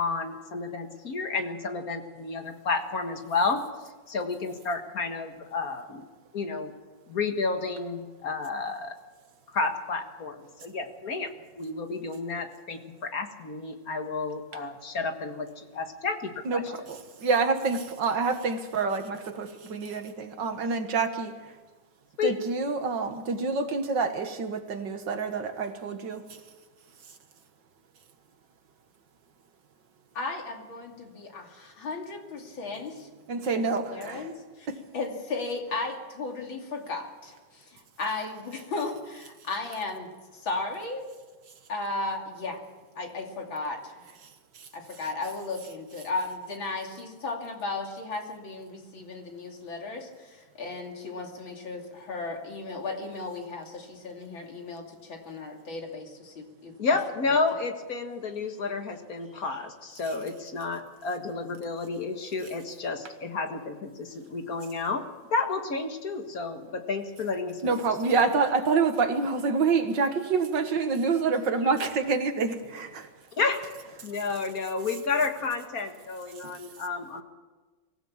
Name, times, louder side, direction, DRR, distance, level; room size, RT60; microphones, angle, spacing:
voice 1, 0.0-3.6 4.1-6.1 6.3-6.7 7.1-9.0 9.5-11.3 11.6-15.5 15.7-16.6 22.2-22.3 56.8-65.0 65.3-67.7 68.0-68.2 73.4-73.7 74.0-77.2, left 4 dB, 50° left, 6 dB, 2.0 m, -31 dB
voice 2, 16.5-21.3 22.2-26.2 33.3-34.3 34.7-34.8 44.6-44.7 67.6-73.1 76.4-76.5, right 4 dB, 65° right, 7 dB, 2.1 m, -27 dB
voice 3, 30.2-33.1 33.5-34.7 34.9-41.0 41.7-42.6 43.0-43.9 44.7-57.0, left 3 dB, 85° left, 2 dB, 3.5 m, -35 dB
23.5 x 16.0 x 7.3 m, 1.3 s
omnidirectional pair, 2.1 m